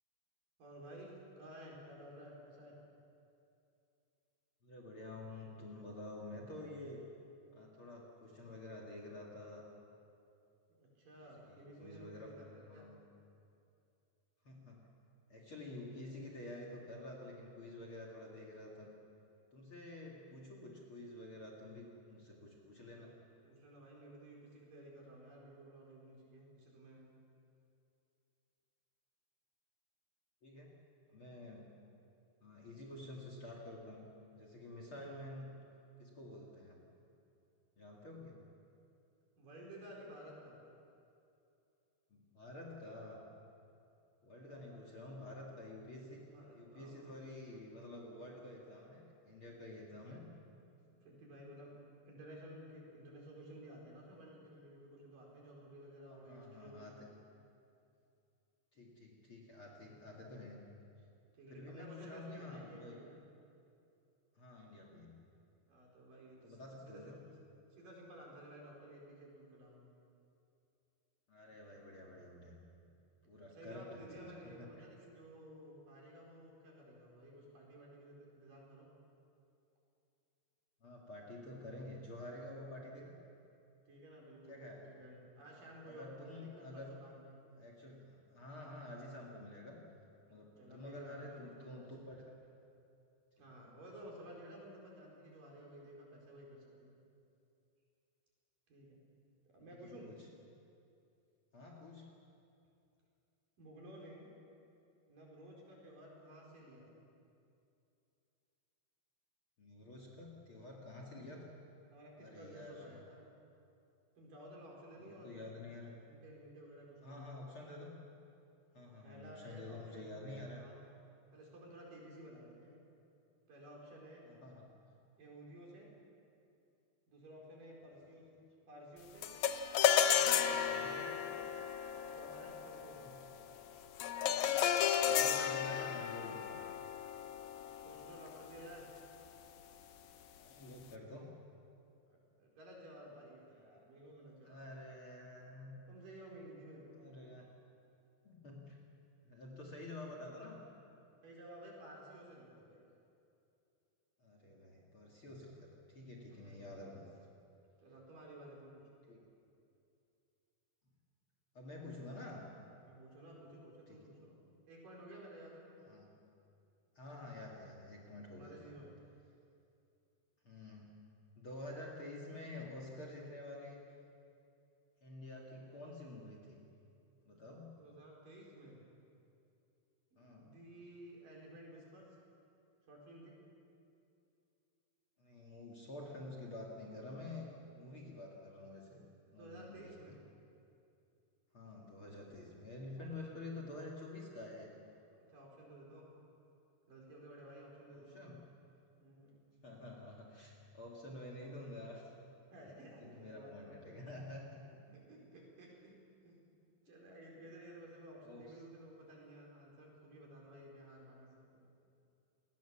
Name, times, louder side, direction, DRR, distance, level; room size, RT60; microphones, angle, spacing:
voice 1, 0.6-2.8 10.8-12.9 23.4-27.1 39.4-40.6 44.6-44.9 46.3-47.2 51.0-51.8 52.1-57.0 59.8-60.1 61.3-63.2 65.7-67.1 67.7-69.8 73.3-78.9 83.9-87.4 90.3-91.8 93.4-97.0 98.7-99.0 99.5-100.1 103.6-104.3 105.1-107.1 111.9-113.3 114.2-115.5 116.0-117.4 119.0-120.2 120.5-120.8 121.3-122.8 123.5-124.3 125.2-125.9 127.1-128.3 128.7-129.3 130.1-131.5 132.1-133.1 137.8-138.9 142.4-144.8 145.9-147.1 151.2-152.8 156.3-156.8 157.8-158.8 162.9-164.4 164.7-165.8 168.3-168.9 177.8-178.8 180.1-182.1 182.9-183.4 189.2-190.2 193.0-193.4 195.1-196.1 196.9-198.2 199.0-199.4 202.5-204.0 204.9-206.0 206.2-206.4 206.9-211.7, right 1 dB, 60° right, -2 dB, 6.3 m, -54 dB
voice 2, 4.6-7.1 7.5-9.6 11.2-12.3 12.7-13.0 14.4-14.9 15.3-18.9 19.5-23.1 30.4-30.7 31.1-31.7 32.4-34.1 34.3-35.5 36.0-36.8 37.8-38.4 42.1-43.2 44.2-46.3 46.5-50.3 56.0-57.1 58.7-60.6 61.5-63.0 64.3-65.2 66.4-67.2 71.3-72.6 73.3-74.9 80.8-83.1 84.5-84.9 85.9-87.0 87.6-89.8 90.3-92.4 99.7-100.3 101.5-102.1 109.6-111.5 112.2-112.8 115.0-115.9 117.0-117.9 118.7-120.7 124.3-124.7 130.7-131.0 133.0-133.2 135.0-136.6 140.4-141.3 144.4-145.8 146.9-147.5 148.2-148.8 149.2-150.6 154.2-157.2 159.1-159.3 161.5-162.4 163.9-164.1 165.9-166.1 166.9-168.7 170.4-170.9 171.4-173.8 175.0-176.6 177.2-177.7 180.2-180.5 185.2-189.0 189.3-189.9 191.5-194.7 197.9-198.4 199.6-202.1 203.0-205.2 208.2-208.6, left 2 dB, 40° left, 0 dB, 2.8 m, -49 dB
sound 1, 129.2-138.7, left 9 dB, 70° left, 1.8 m, -34 dB
28.5 x 20.5 x 7.2 m, 2.6 s
omnidirectional pair, 4.4 m